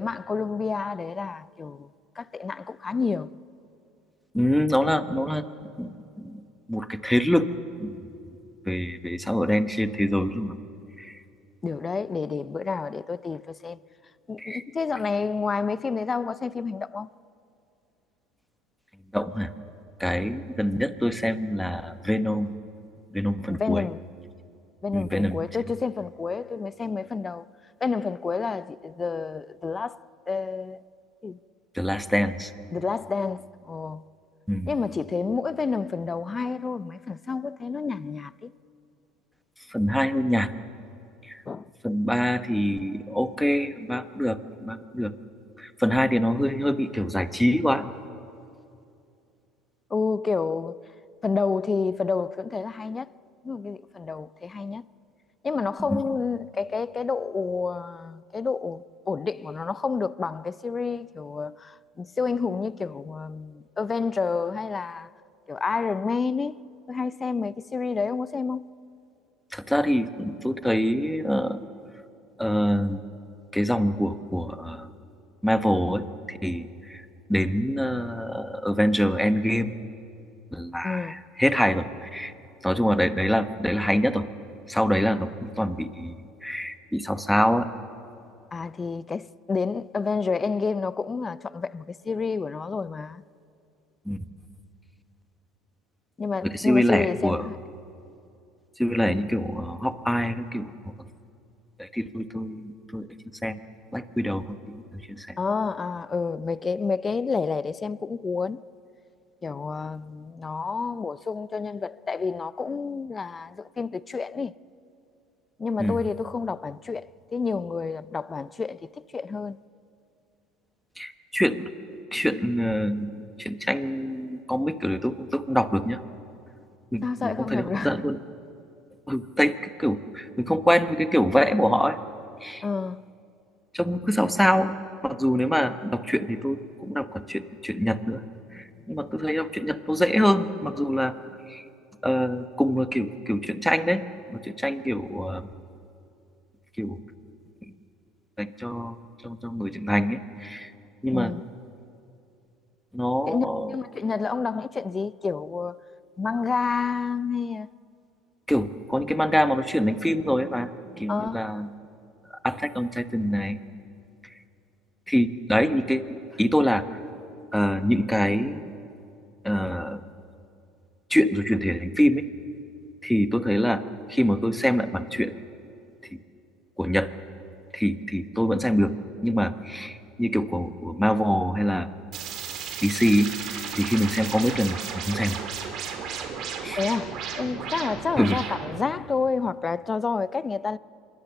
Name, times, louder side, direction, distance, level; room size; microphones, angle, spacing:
voice 1, 0.0-1.9 2.2-3.3 11.6-13.8 14.3-17.1 23.5-24.0 24.8-27.5 27.8-30.8 31.2-31.4 32.7-34.0 34.7-38.5 41.5-41.7 49.9-50.9 51.2-53.1 53.4-54.8 55.4-65.1 65.5-68.7 80.8-81.2 88.5-93.2 96.2-97.6 105.4-108.6 109.4-114.5 115.6-119.6 127.0-127.9 132.6-133.1 151.0-151.4 153.3-155.8 156.2-157.7 161.1-161.5 186.8-190.8, left 5 dB, 25° left, 0.5 m, -29 dB
voice 2, 4.3-5.4 5.8-6.4 6.7-7.5 7.8-8.0 8.7-10.5 11.0-11.1 14.4-14.6 19.1-19.5 20.0-22.5 23.1-23.9 24.9-25.4 31.7-32.5 34.5-34.7 39.7-40.5 41.2-41.4 41.8-45.1 45.6-47.9 55.9-56.0 69.5-71.6 72.4-73.0 73.5-74.9 75.4-77.0 77.3-79.7 80.5-82.3 82.6-84.2 84.7-86.2 86.4-87.7 94.1-94.2 96.4-97.5 98.8-100.7 101.8-103.1 103.4-103.6 103.9-105.3 115.8-116.0 121.0-121.7 122.1-123.1 123.4-126.0 126.9-128.2 129.1-132.0 132.4-132.6 133.7-134.7 135.0-138.2 138.5-141.1 141.5-141.6 142.0-145.5 146.8-147.0 148.4-148.9 149.2-150.7 151.0-151.3 152.9-153.7 158.5-161.7 162.4-163.6 165.1-166.8 167.5-168.7 169.4-170.0 171.1-172.2 173.0-173.8 174.1-175.3 176.1-176.2 176.8-177.1 177.7-178.9 179.2-181.9 182.8-185.4 186.6-186.9 188.2-188.4, equal, ahead, 1.1 m, -25 dB
sound 1, 182.1-188.9, right 7 dB, 55° right, 3.5 m, -34 dB
25.5 x 21.5 x 7.0 m
supercardioid pair, 110°, 0 cm